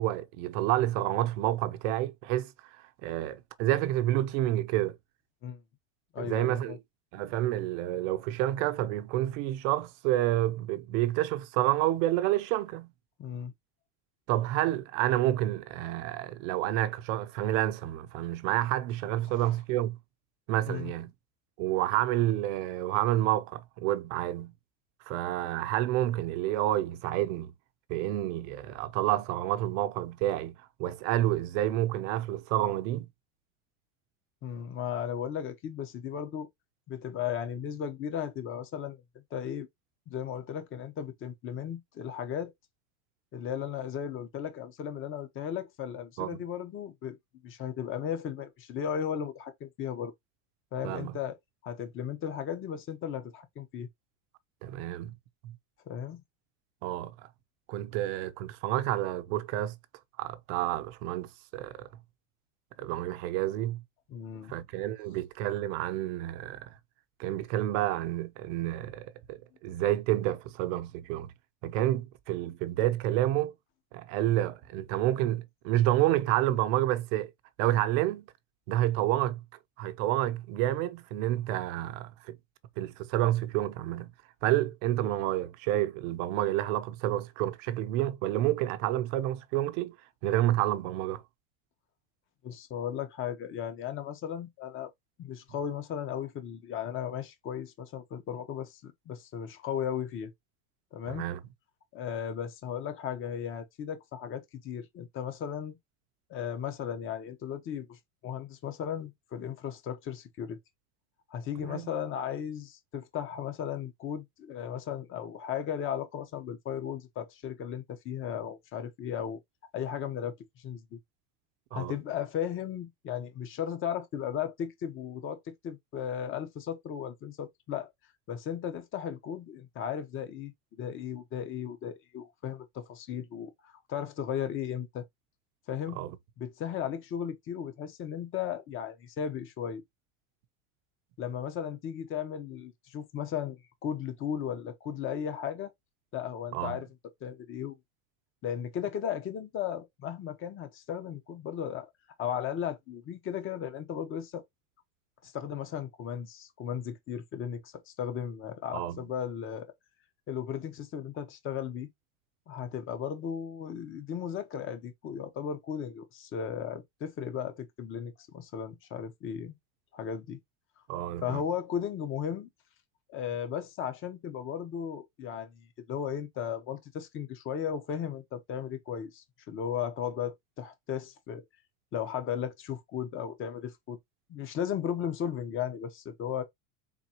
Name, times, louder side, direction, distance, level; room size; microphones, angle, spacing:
voice 1, 0.0-2.5 3.0-5.0 6.2-6.8 7.1-12.9 14.3-20.0 20.5-21.1 21.6-24.5 25.1-27.5 27.9-33.1 46.2-46.4 50.8-51.1 54.6-55.1 55.4-55.5 56.8-57.1 57.7-59.8 60.2-61.9 62.8-63.8 64.5-66.7 67.2-71.3 71.6-73.5 73.9-77.3 77.6-78.3 78.7-79.4 79.8-82.4 82.8-84.1 84.4-90.0 90.2-91.2 101.1-101.4 111.6-111.9 121.7-121.9 135.9-136.2 146.5-146.8 158.7-159.0 170.9-171.4, right 14 dB, 60° right, 0.8 m, -29 dB
voice 2, 6.1-6.8 13.2-13.5 19.3-19.5 20.7-20.9 34.4-36.5 36.9-39.7 40.1-42.5 43.3-47.2 47.4-50.1 50.7-51.4 51.6-53.9 55.9-56.2 64.1-64.5 92.4-94.9 95.2-100.3 100.9-101.3 101.9-105.8 106.3-110.6 111.3-119.4 119.7-120.4 120.6-121.0 121.7-127.9 128.3-130.5 130.8-135.0 135.7-136.0 136.4-139.8 141.2-145.7 146.1-146.9 147.2-147.8 148.4-151.9 152.2-154.4 155.2-159.7 160.3-161.9 162.5-169.6 169.9-170.4 171.2-172.5 173.1-181.4 181.9-184.0 184.3-186.4, left 9 dB, 30° left, 0.9 m, -36 dB
4.1 x 4.0 x 2.9 m
supercardioid pair, 150°, 43 cm